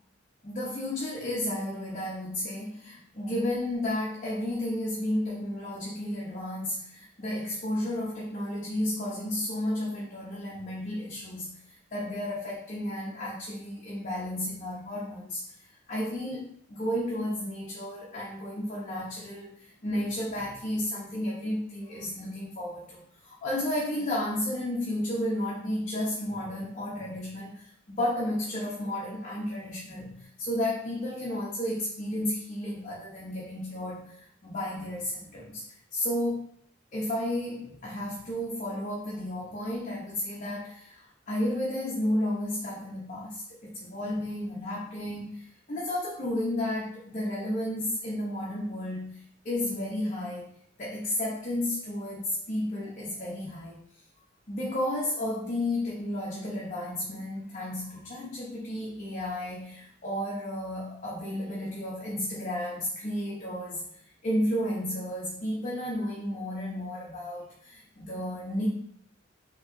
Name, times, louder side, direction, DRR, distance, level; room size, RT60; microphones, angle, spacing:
voice 1, 0.4-11.5 11.9-15.4 15.9-35.6 35.9-36.4 36.9-50.5 50.8-53.8 54.5-68.7, left 1 dB, 40° left, -5 dB, 1.0 m, -32 dB
6.3 x 3.0 x 2.7 m, 0.66 s
head